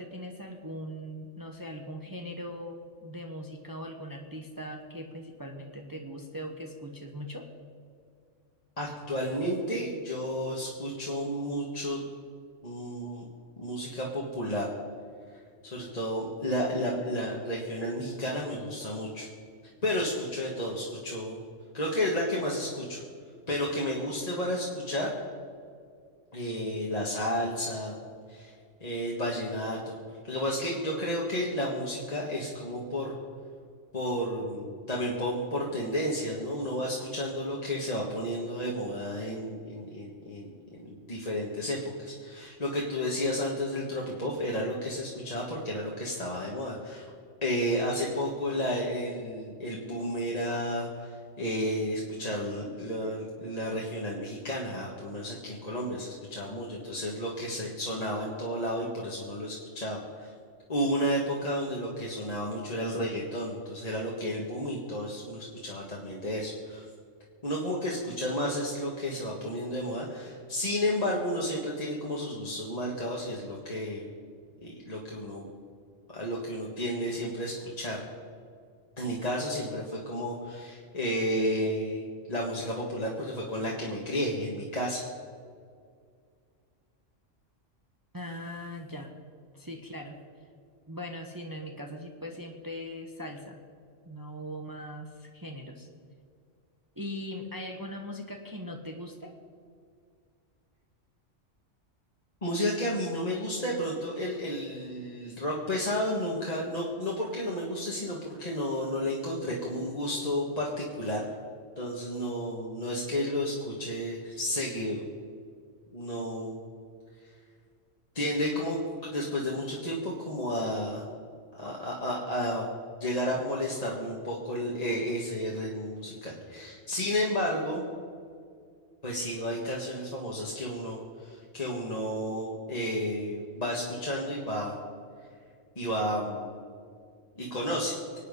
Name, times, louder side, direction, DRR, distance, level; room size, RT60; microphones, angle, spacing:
voice 1, 0.0-7.4 88.1-89.2 89.5-90.2 90.9-93.6 94.0-95.9 97.0-99.3, equal, 15° right, 2 dB, 1.2 m, -40 dB
voice 2, 8.8-12.0 12.6-13.2 13.6-14.7 15.6-19.3 19.8-21.4 21.7-23.0 23.5-25.1 26.3-27.9 28.3-28.5 28.8-30.0 30.3-33.2 33.9-47.1 47.4-60.3 60.7-66.8 67.4-74.1 74.6-75.5 76.1-78.0 79.0-85.1 102.4-111.2 111.8-115.0 115.9-116.6 118.2-121.0 121.6-122.6 123.0-127.8 129.0-134.8 135.8-136.5 137.4-138.0, equal, 30° left, -4 dB, 1.9 m, -32 dB
25.0 x 9.0 x 5.4 m, 2.2 s
omnidirectional pair, 1.3 m